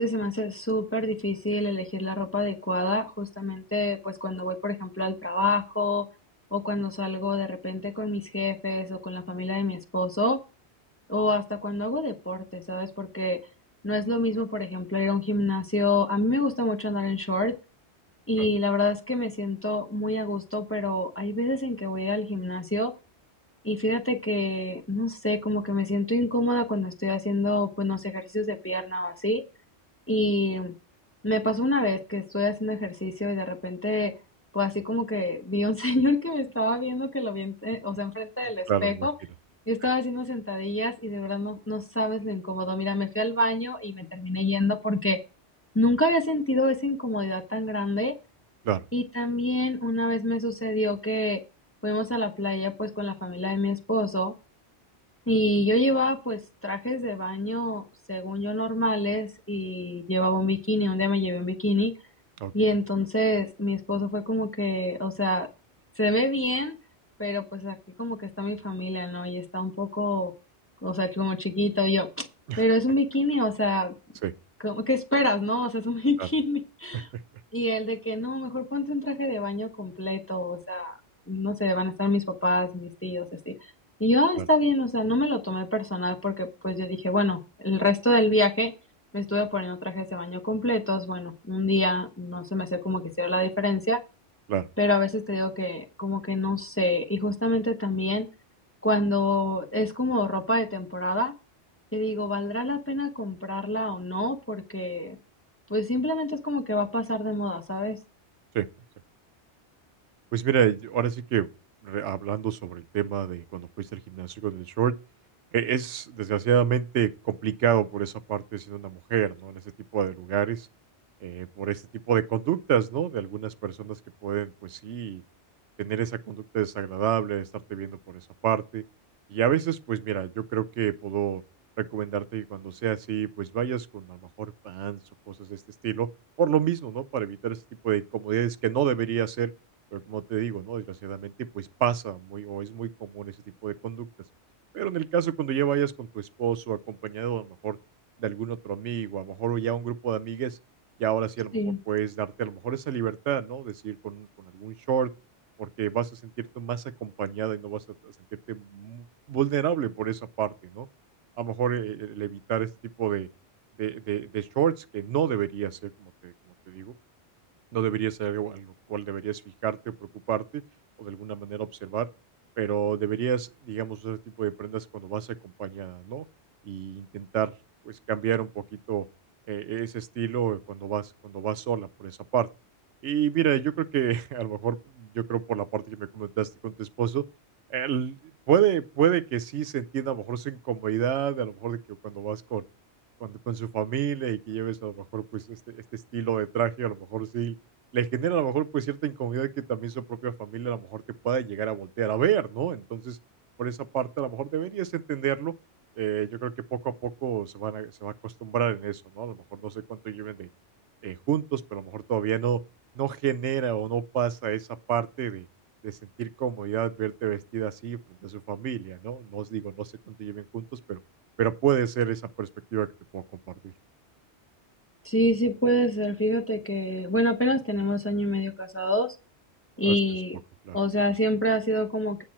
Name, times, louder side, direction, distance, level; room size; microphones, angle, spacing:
voice 1, 0.0-6.0 6.5-10.4 11.1-13.4 13.8-17.5 18.3-22.9 23.6-29.4 30.1-30.7 31.2-34.1 34.5-39.1 39.7-45.2 45.7-48.1 48.9-51.4 51.8-54.3 55.3-61.9 62.5-65.5 66.0-66.8 67.2-70.3 70.8-72.3 72.6-73.9 74.6-77.1 77.5-80.9 81.3-83.7 84.0-88.7 89.1-94.0 94.8-98.3 98.8-101.3 101.9-105.2 105.7-108.0 151.5-151.8 225.0-229.1 229.8-230.4 230.7-232.2, left 1 dB, 10° left, 1.0 m, -27 dB
voice 2, 38.7-39.1 48.6-48.8 62.4-62.5 72.5-72.6 74.2-74.3 76.2-76.3 84.4-84.5 94.5-94.7 108.5-108.7 110.3-111.5 111.8-114.9 115.5-119.6 119.9-120.7 121.2-124.0 124.2-125.2 125.8-128.8 129.3-131.4 131.8-135.0 135.3-136.1 136.4-137.6 137.8-139.5 139.9-143.3 143.6-144.1 144.7-147.8 148.2-150.6 151.0-151.6 151.9-155.1 155.6-156.1 156.4-158.1 158.5-160.9 161.4-162.7 163.0-163.3 163.8-166.3 166.7-166.9 167.7-169.9 170.3-170.6 171.0-172.1 172.6-176.2 176.7-177.5 177.9-179.0 179.5-182.5 183.0-187.2 187.7-188.2 188.5-191.8 192.0-192.6 193.2-195.8 196.1-197.5 197.9-203.2 203.6-205.5 206.0-210.5 211.0-212.6 213.0-215.5 215.8-221.0 221.4-222.9 223.1-223.2 229.9-230.0 230.7-230.8, right 10 dB, 80° right, 0.9 m, -29 dB
8.8 x 4.3 x 7.3 m
omnidirectional pair, 1.2 m